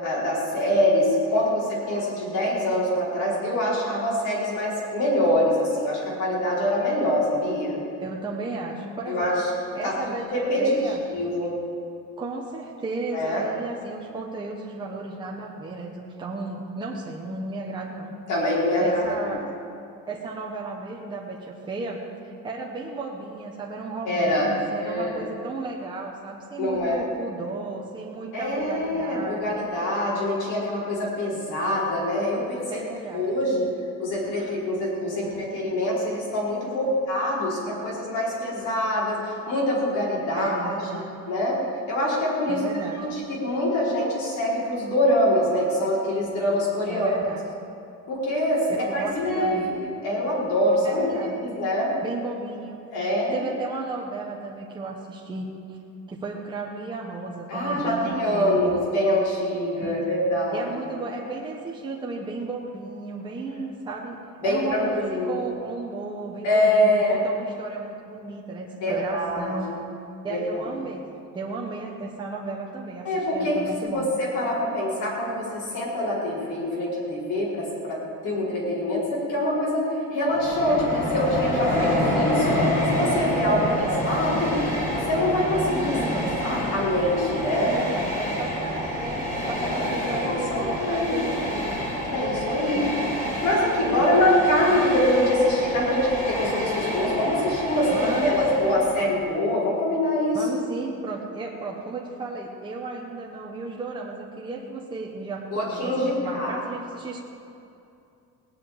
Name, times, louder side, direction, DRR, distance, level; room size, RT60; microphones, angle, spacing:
voice 1, 0.0-7.8 9.1-9.5 9.8-9.9 10.3-10.6 11.1-11.5 13.1-13.4 18.3-19.3 24.0-24.5 24.8-25.2 26.6-27.1 28.3-32.8 33.1-33.7 34.0-40.7 41.3-42.6 43.0-47.1 48.1-48.7 48.9-51.1 51.4-51.9 52.9-53.4 57.5-60.7 64.4-65.5 66.4-67.2 68.8-69.7 70.3-70.6 73.0-73.6 73.8-80.8 81.1-82.6 82.9-83.6 84.0-84.7 84.9-86.0 86.4-87.7 90.3-91.4 92.1-92.8 93.4-100.4 105.5-106.6, left 1 dB, 60° left, -6 dB, 4.8 m, -24 dB
voice 2, 8.0-9.3 9.7-11.0 12.2-18.1 18.8-19.5 20.1-29.6 32.7-33.3 34.4-34.5 35.1-35.5 36.7-36.9 40.3-41.1 42.5-43.1 46.9-47.4 48.7-49.8 50.8-51.5 52.0-52.8 53.3-55.8 56.1-58.8 59.8-60.2 60.5-69.7 70.2-71.1 71.3-74.1 80.7-81.2 81.7-81.8 83.5-84.1 85.8-86.4 87.6-91.8 92.7-92.9 94.1-94.3 97.9-98.9 100.3-107.2, right 3 dB, 15° right, -2 dB, 1.1 m, -34 dB
Train, 80.3-99.2, left 1 dB, 20° left, 4.2 m, -28 dB
19.0 x 7.6 x 8.7 m, 2.6 s
cardioid pair, 175°, 34 cm